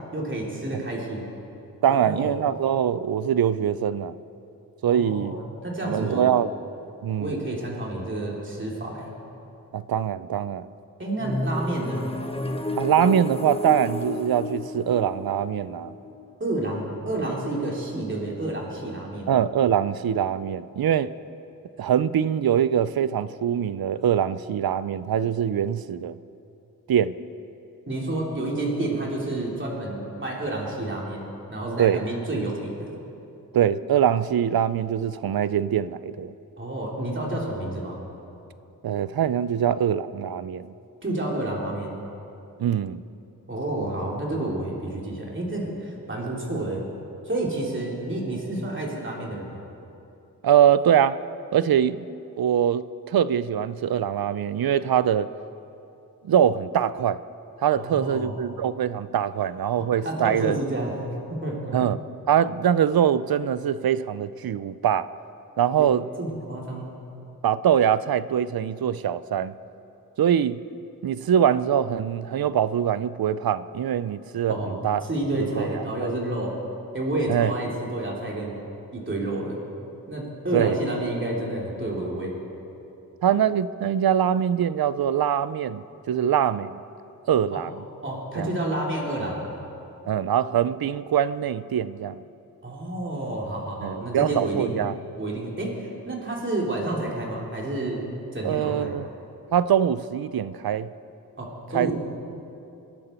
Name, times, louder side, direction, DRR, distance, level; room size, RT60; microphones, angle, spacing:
voice 1, 0.1-1.3 1.9-2.3 4.9-6.3 7.2-9.1 11.0-12.1 16.4-19.3 27.9-31.2 31.5-32.9 36.6-38.0 41.0-41.9 43.5-46.8 47.2-49.6 57.8-58.3 59.8-60.9 61.3-61.8 65.8-65.9 66.2-66.9 74.5-76.5 76.9-78.6 78.9-79.6 80.1-82.3 87.5-87.6 88.0-89.5 92.6-94.8 95.2-98.0 98.3-99.0 101.4-101.9, right 1 dB, 35° right, -3 dB, 3.1 m, -29 dB
voice 2, 1.8-4.2 4.8-5.4 5.9-6.5 7.0-7.4 9.7-10.7 12.8-15.9 19.3-21.1 21.8-26.2 26.9-27.1 31.8-32.0 33.5-36.3 38.8-40.7 42.6-43.0 50.4-51.2 51.5-52.1 52.4-55.3 56.2-57.2 57.6-60.6 61.7-62.0 62.3-65.1 65.6-66.0 67.4-69.5 70.2-70.6 71.0-75.0 75.3-76.1 77.3-77.5 80.5-80.8 83.2-86.8 87.3-87.8 88.3-88.5 90.1-92.2 93.8-94.9 98.4-99.1 99.5-100.9 101.7-101.9, right 9 dB, 80° right, 16 dB, 0.5 m, -23 dB
sound 1, 11.2-17.0, left 1 dB, 15° left, 1.0 m, -32 dB
26.0 x 11.0 x 4.4 m, 2.8 s
wide cardioid pair, 90°, 36 cm